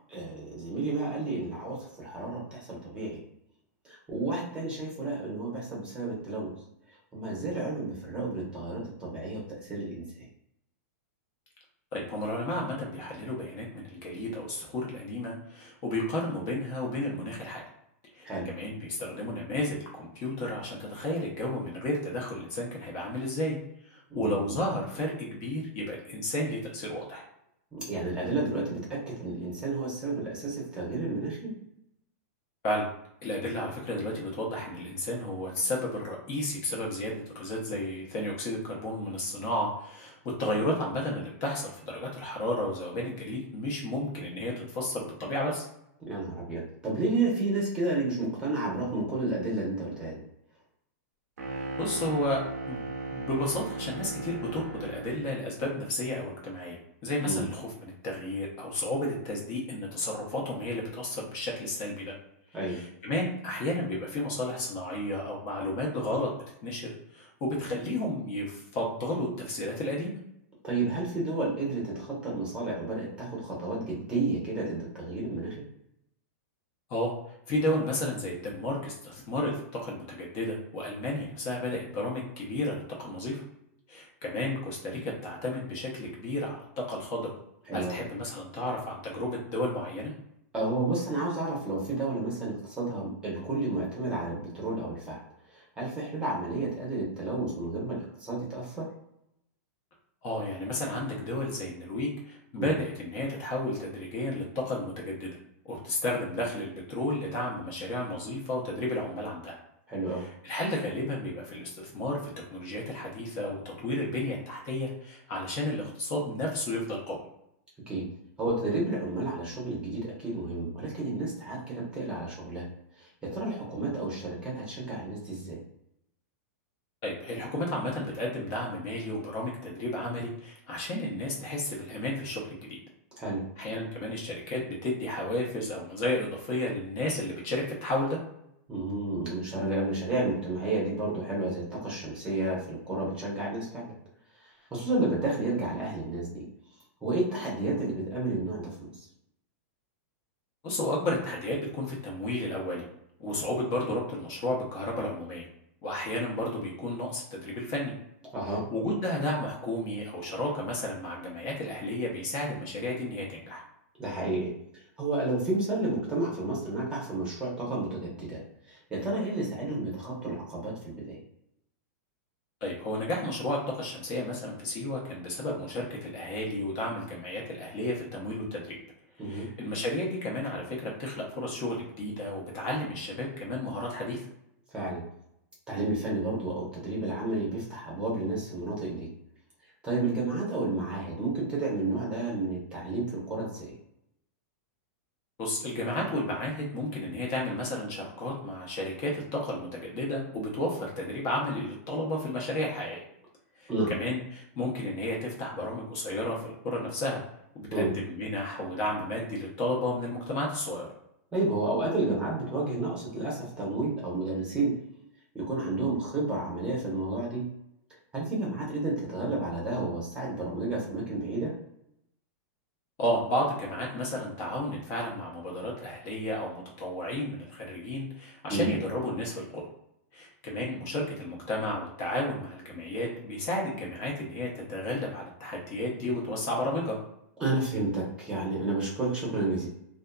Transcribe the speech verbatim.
آآ زميلي بقى قال لي إن العواصف والحرارة بتحصل طبيعي جدًا، وواحد تاني شايفه لأ، إن هو بيحصل بسبب التلوث. هُم إزاي العلماء بيفرقوا بين التغيرات الطبيعية وتأثير الإنسان؟ طيب هم العلماء عامة بيحللوا بيانات من الجليد أو الصخور القديمة وبيقارنوا بينها وبين المناخ الحالي. حلو. كمان بيستخدموا نماذج الكمبيوتر عشان تتخيل الجو من غير تدخل الإنسان كان هيبقى عامل إزاي، ولو إمم. ظهر فرق كبير يبقى الإنسان ليه تأثير واضح. يعني الأدلة دلوقتي بتأكد إن الإنسان هو السبب الأساسي في التغيير المناخي؟ فعلا الأدلة على فكرة دلوقتي بتوضح إن الإنسان هو السبب الرئيسي بسبب زيادة غازات زي ثاني أكسيد الكربون من الصناعة، والتغيرات عامة اللي بتحصل في درجات الحرارة وذوبان الجليد مش ممكن إن هي تتفسر بالطبيعة بس. يا نهار أبيض! طب ليه في ناس كده اللي مش مقتنعة برغم كل الأدلة اللي أنت قُلتها لي؟ بص هو ببساطة عشان ناس كتير بتربط الأدلة لأسباب نفسية أو اجتماعية زي مثلا إمم. الخوف من التغيير أو صعوبة التصديق إن تصرفاتهم هي اللي بتأثر بالشكل السلبي ده. أيوه. كمان أحيانا بيبقى في مصالح صناعية أو معلومات غلط بتتنشر وبتخليهم يفضلوا التفسيرات القديمة. طيب هل في دول قدرت تتخطى المصالح وبدأت تاخد خطوات جدية كده ضد التغيير المناخي؟ اه في دول مثلا زي الدنمارك استثمرت في الطاقة المتجددة، وألمانيا نفسها بدأت برامج كبيرة للطاقة النظيفة. كمان كوستاريكا بتعتمد بشكل كبير على الطاقة الخضراء. هل حلو أوي. تحب مثلا تعرف عن تجربة دول معينة؟ آه، هو بُص أنا عاوز أعرف لو في دولة مثلًا اقتصادها الكلّي معتمد على البترول أو الفحم، هل في حلول عملية تقلل التلوث من غير ما الاقتصاد يتأثر؟ اه يعني مثلا عندك دول زي النرويج إمم. بدأت إن هي تتحول تدريجيا للطاقة المتجددة وبتستخدم دخل البترول لدعم مشاريع نظيفة وتدريب العمال عندها. حلو أوي. الحل ده غالبا بيبقى في الاستثمار في التكنولوجيات الحديثة وتطوير البنية التحتية علشان الاقتصاد نفسه يفضل قوي. أكيد. هو تدريب العمال على الشغل الجديد أكيد مهم، ولكن الناس ساعات كده بتقلق على شغلها. يا ترى الحكومات أو الشركات هتشجع الناس دي إزاي؟ طيب هي الحكومات عامة بتقدم دعم مالي وبرامج تدريب عملي عشان الناس تحس بالأمان في الشغل الجديد. حلو. أحيانا كمان الشركات بتدي حوافز أو مزايا إضافية للناس اللي بتشارك في التحول ده. إمم، المشاريع المشاريع المجتمعية دي برضه حلوة زي الطاقة الشمسية في القرى بتشجع الناس فعلًا، خصوصًا لما الدخل يرجع لأهل الناس دي. هو إيه التحديات اللي بتقابل النوع ده في مصر؟ بص هو أكبر التحديات بتكون في التمويل الأولي وصعوبة برضه ربط المشروع بالكهرباء العمومية، وأحيانا برضه بيكون نقص التدريب الفني. أها. وجود ده دعم حكومي أو شراكة مثلا مع الجمعيات الأهلية بيساعد المشاريع دي إن هي تنجح. ده حقيقي. هو لو في مثال لمجتمع في مصر نجح في مشروع طاقة متجددة، يا ترى إيه اللي ساعدهم يتخطوا العقبات في البداية؟ طيب هو نجاح مشروع الطاقة الشمسية مثلا في سيوة كان بسبب مشاركة الأهالي ودعم الجمعيات الأهلية في التمويل والتدريب. اهم. المشاريع دي كمان على فكرة بتخلق فرص شغل جديدة وبتعلم الشباب كمان مهارات حديثة. فعلًا. التعليم الفني برضه أو التدريب العملي بيفتح أبواب لناس في المناطق دي. طيب الجامعات أو المعاهد ممكن تدعم النوع ده من التعليم في القرى إزاي؟ بص الجامعات والمعاهد ممكن إن هي تعمل مثلا شراكات مع شركات الطاقة المتجددة وبتوفر تدريب عملي للطلبة في المشاريع الحقيقية. نعم. كمان ممكن إن هي تفتح برامج قصيرة في القرى نفسها إمم. وبتقدم منح ودعم مادي للطلبة من المجتمعات الصغيرة. طيب هو أوقات الجامعات بتواجه نقص للأسف تمويل أو مدرسين يكون عندهم خبرة عملية في المواضيع دي. هل في جامعات قدرت تتغلب على ده ووسعت برامجها في أماكن بعيدة؟ آه بعض الجامعات مثلا تعاونت فعلا مع مبادرات أهلية أو متطوعين من الخريجين عشان إمم. يدربوا الناس في القرى. كمان مشاركة المجتمع والتعاون مع الجمعيات بيساعد الجامعات إن هي تتغلب على التحديات دي وتوسع برامجها. أنا فهمتك، يعني أنا باشكرك شكرًا جزيلًا.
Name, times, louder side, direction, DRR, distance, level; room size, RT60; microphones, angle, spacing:
voice 1, 0.1-3.2 3.8-6.5 7.1-10.3 18.2-18.5 24.1-24.5 27.7-31.5 46.0-50.2 57.2-57.5 62.5-62.8 70.6-75.6 87.7-88.0 90.5-95.2 95.5-98.9 102.6-102.7 109.9-110.3 117.9-118.1 118.4-122.7 123.0-125.6 133.2-133.4 138.7-143.9 144.4-146.4 147.0-149.1 158.3-158.7 164.0-164.5 165.0-168.4 168.7-171.2 179.2-179.5 184.7-185.0 185.7-189.1 189.8-193.7 203.7-204.0 207.7-207.9 211.3-214.8 215.3-217.5 218.1-221.5 228.5-228.7 237.4-239.7, right 2 dB, 10° right, -4 dB, 0.8 m, -31 dB
voice 2, 11.9-17.6 18.1-23.6 23.8-27.2 32.6-32.9 33.2-45.7 51.8-52.4 52.7-52.9 53.1-62.2 62.7-66.3 66.6-70.2 76.9-77.1 77.5-83.4 83.9-87.3 87.7-90.1 100.2-105.4 105.6-109.6 110.1-117.2 127.0-132.8 133.6-138.2 150.6-152.9 153.2-155.5 155.8-157.9 158.7-163.6 172.6-178.8 179.2-184.3 195.4-203.0 203.6-207.2 207.5-210.9 223.0-229.6 230.1-237.0, left 1 dB, 35° left, -2 dB, 0.8 m, -32 dB
sound 1, 51.4-55.3, right 3 dB, 90° right, 0.9 m, -36 dB
2.6 x 2.4 x 2.2 m, 0.78 s
supercardioid pair, 155°, 8 cm